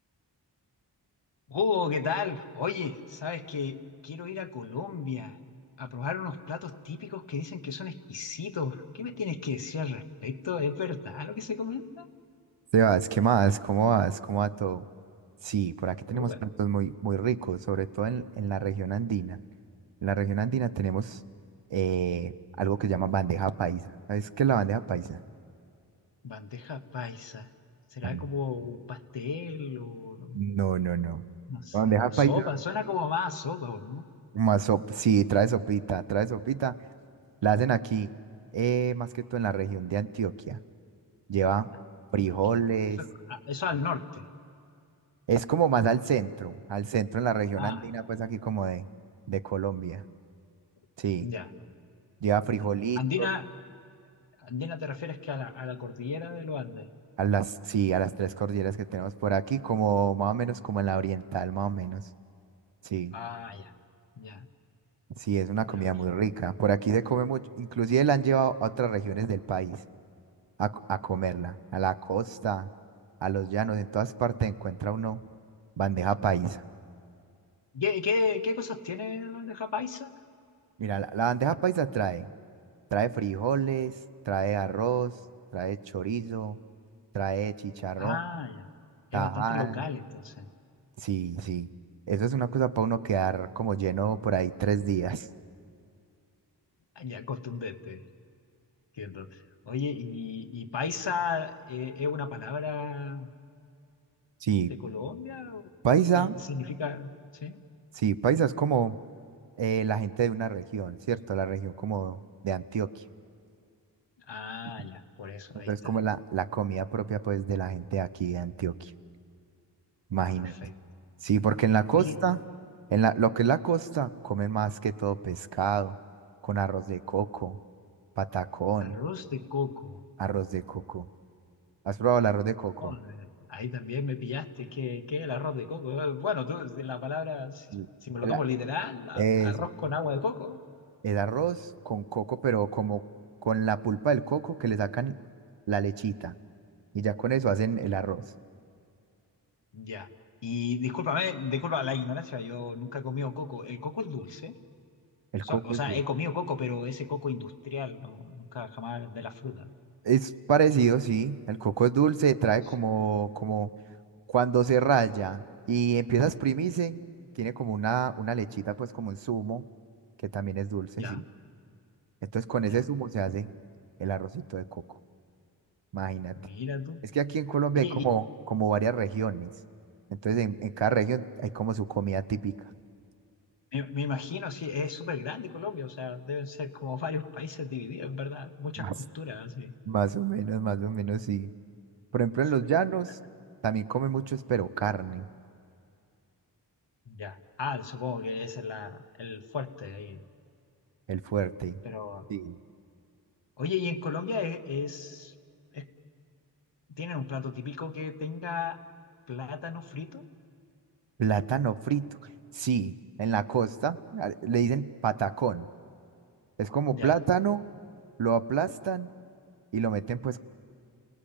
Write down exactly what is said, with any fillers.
Hugo, ¿qué tal? Oye, ¿sabes que quiero ir a Colombia a probar unos platos típicos que dicen que son exquisitos? ¿Qué me tienes que decir al respecto? ¿Es verdad lo que se comenta? Sebas, ¿qué más? ¿Cómo vas? ¿Cómo va todo? Sí, por aquí tenemos Súper. platos muy, muy ricos, sobre todo en, en la región andina. En la región andina tenemos eh, algo que se llama bandeja paisa. ¿Sabes qué es la bandeja paisa? Bandeja paisa. ¿Será Ban- como un pastel o No, no, no. no La sé? bandeja paisa, Sopa, suena como más a sopa, ¿o no? más sop- sí, trae sopita, trae sopita. La hacen aquí, eh, más que todo en la región de Antioquia. Lleva Antioquia. Eso, frijoles. ah, eso al norte. Es como más al centro, al centro en la región Ah, andina, pues aquí como de, de Colombia. Sí, ya. lleva frijolitos, Andina, andina te refieres que a la, a la cordillera de los Andes. a las, sí, a las tres cordilleras que tenemos por aquí, como más o menos como en la oriental, más o menos. Sí, Ah, ya, ya, sí, es una ya, comida muy perfecto. rica. Por aquí se come mucho, inclusive la han llevado a otras regiones del país a, co- a comerla, a la costa, a los llanos, en todas partes encuentra uno bandeja paisa. ¿Qué, qué, qué cosas tiene la bandeja paisa? Mira, la, la bandeja paisa trae, trae frijoles, trae arroz, trae chorizo, trae chicharrón, Ah, ya. Es bastante local tajada. entonces. Sí, sí. Eso es una cosa para uno quedar como lleno por ahí tres días. Ah, ya, contundente. Entiendo. Oye, ¿y, y paisa eh, es una palabra de Sí, Colombia? ¿O- paisa, ¿Y significa, sí? sí, paisa es como eh, la gente de una región, ¿cierto? La región como de Antioquia. Ah, ya, por eso, ahí Entonces, como está. la, la comida propia, pues, de la gente de aquí de Antioquia. Ya, Imagínate. perfecto. Sí, porque en la Oye, costa, en la, lo que es la costa, comen más que todo pescado, con arroz de coco, patacón, arroz de coco. arroz de coco. ¿Has probado el arroz de Oh, coco? eh, ahí también me pillaste. ¿Qué, qué es el arroz de coco? Eh, Bueno, tú, la palabra, si, Sí. si me lo El tomo a- literal, a- es arroz con agua de coco. el arroz con coco, pero como con la pulpa del coco que le sacan la lechita. Y ya con eso hacen el arroz. Ya. Y discúlpame, disculpa la ignorancia, yo nunca he comido coco. ¿El coco es dulce? El So- o coco es sea, he dulce. comido coco, pero ese coco industrial, no, nunca jamás de la fruta. Es parecido, sí. El coco es dulce, trae como, como cuando se raya y empieza a exprimirse, tiene como una, una lechita, pues como un zumo, que también es dulce, Ya, sí. Entonces con ese ya. zumo se hace el arrocito de coco. Imagínate. Mira tú. Es que aquí en Colombia hay Oye, y, como, como varias regiones. Entonces en, en cada región hay como su comida típica. Me, me imagino, sí, es súper grande Colombia, o sea, deben ser como varios países divididos, en verdad, muchas Más, culturas, sí. más o menos, más o menos, sí. Por ejemplo, en los llanos también comen mucho, pero carne. Ya. Ah, supongo que ese es la, el fuerte ahí. El fuerte. Pero, Sí. oye, ¿y en Colombia es, es, es- tienen un plato típico que tenga plátano frito? Plátano frito. Sí, en la costa a- le dicen patacón. Es como Ya, plátano, lo aplastan y lo meten pues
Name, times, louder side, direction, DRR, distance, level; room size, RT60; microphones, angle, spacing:
voice 1, 1.5-3.8 4.0-5.4 5.8-12.1 16.1-16.4 26.2-27.5 27.9-30.4 31.5-34.0 42.3-42.4 43.0-44.2 47.6-47.9 51.2-51.5 53.0-53.4 54.4-56.9 63.1-63.7 64.2-64.5 65.7-65.9 77.7-80.1 88.0-88.7 89.1-90.4 97.0-98.0 99.0-99.4 99.7-103.3 104.6-105.6 106.1-107.1 107.4-107.6 114.3-116.0 120.2-120.7 121.9-122.2 128.8-130.0 132.8-137.7 138.0-140.6 149.7-150.1 150.4-154.5 155.4-159.7 171.0-171.2 172.6-172.8 176.4-177.0 177.7-178.0 183.7-188.9 189.1-189.7 197.1-200.2 201.8-202.3 203.6-205.3 205.7-205.8 207.0-208.8 209.3-210.2 216.9-217.1, left 5 dB, 80° left, 9 dB, 1.1 m, -34 dB
voice 2, 12.7-14.8 15.4-19.4 20.0-21.2 21.7-22.3 22.6-23.8 24.1-25.2 28.0-28.2 30.3-31.2 31.7-32.5 34.3-36.7 37.4-38.1 38.5-40.6 41.3-41.7 42.1-43.0 45.3-48.8 49.3-50.0 51.0-51.3 52.2-53.3 57.2-62.0 62.8-63.1 65.2-69.8 70.6-72.7 73.2-75.2 75.8-76.6 80.8-82.3 82.9-83.9 84.3-85.1 85.5-86.6 87.1-88.2 89.1-89.8 91.0-91.7 92.1-95.3 104.4-104.7 105.8-106.4 108.0-109.0 109.6-112.2 112.4-112.9 114.8-114.9 115.5-118.9 120.1-120.5 121.2-122.4 122.9-126.0 126.4-127.6 128.2-129.0 130.2-131.1 131.8-132.9 137.7-137.9 138.2-138.4 139.2-139.7 141.0-143.0 143.4-145.2 145.7-146.3 146.9-148.2 155.3-156.0 160.0-163.7 164.3-167.0 167.4-169.6 170.3-171.2 172.3-173.5 174.0-174.8 175.9-176.3 177.1-179.5 180.1-182.5 188.8-188.9 189.9-191.5 192.1-193.2 193.6-195.3 201.1-201.8 202.3-202.6 211.2-212.0 212.5-215.7 216.6-217.6 218.2-219.1 219.7-220.4, right 8 dB, 90° right, 14 dB, 0.8 m, -27 dB
29.0 x 18.0 x 8.7 m, 2.4 s
wide cardioid pair, 50°, 42 cm